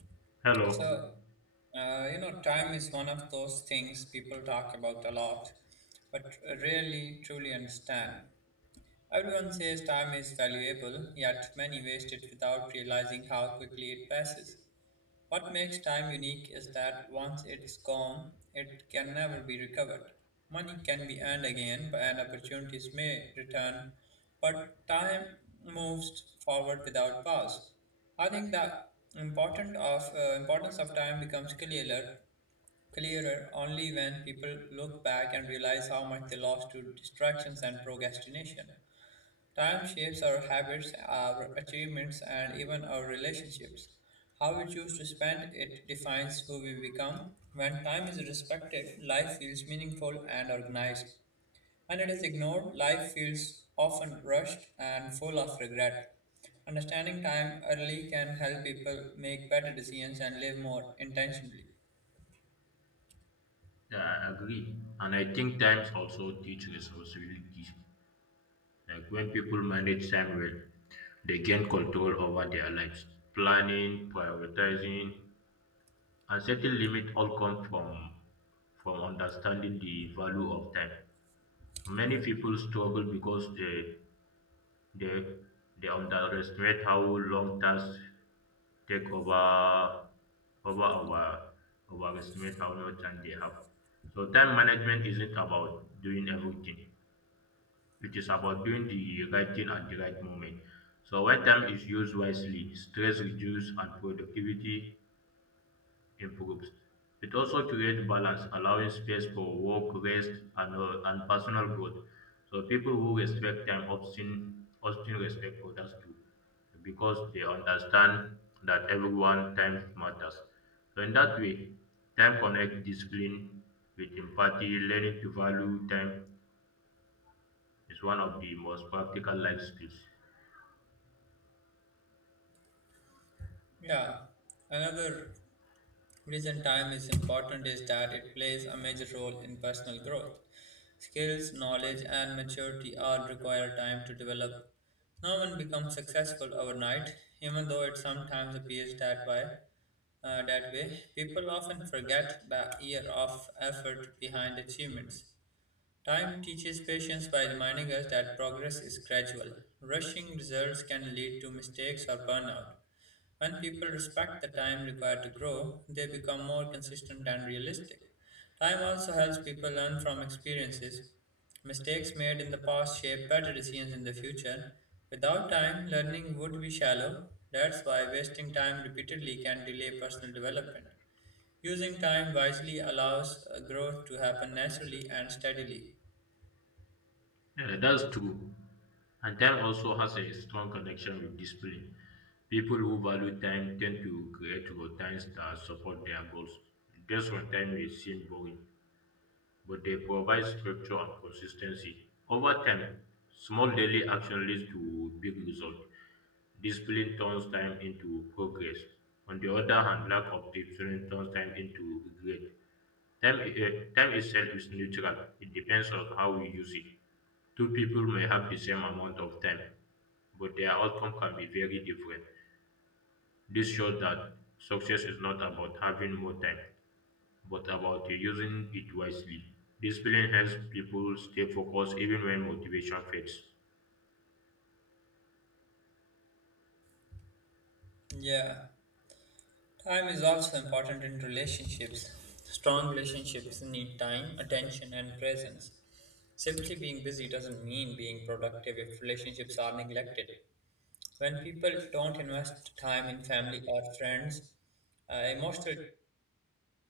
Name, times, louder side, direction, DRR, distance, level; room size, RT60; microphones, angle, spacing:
voice 1, 0.4-1.0 63.9-67.7 68.9-70.6 70.9-75.3 76.3-78.1 78.8-81.0 81.9-83.9 84.9-85.3 85.8-88.1 88.9-90.0 90.6-91.4 91.9-93.6 94.1-96.8 98.0-100.8 101.1-104.9 106.2-106.6 107.2-112.0 112.5-116.1 116.7-118.4 118.6-120.3 121.0-121.8 122.2-123.6 124.0-126.2 127.9-129.9 187.6-188.5 189.2-192.0 192.5-196.5 197.0-198.6 199.7-201.9 202.3-202.9 203.4-206.0 206.6-208.8 209.3-212.4 213.2-216.9 217.6-219.6 220.4-222.2 223.5-224.4 224.6-226.6 227.4-229.4 229.8-233.4, left 3 dB, 65° left, 5 dB, 3.4 m, -32 dB
voice 2, 1.7-5.5 6.1-8.2 9.1-14.5 15.3-18.2 18.5-20.0 20.5-23.8 24.4-24.6 24.9-25.3 25.5-26.1 26.5-27.6 28.2-28.8 29.1-32.1 32.9-38.7 39.0-39.2 39.6-43.9 44.4-47.3 47.5-51.0 51.9-53.5 53.8-56.0 56.7-61.6 133.8-134.2 134.7-135.3 136.3-140.8 141.1-144.5 145.2-149.5 150.2-155.2 156.0-159.5 159.8-162.7 163.4-167.8 168.3-171.0 171.6-174.6 175.1-177.2 177.5-180.8 181.6-185.8 238.1-238.6 239.8-245.7 245.9-246.1 246.4-250.3 251.2-252.5 252.8-254.4 255.1-255.8, right 3 dB, 30° right, 5 dB, 3.8 m, -35 dB
27.5 x 21.0 x 2.3 m, 0.38 s
head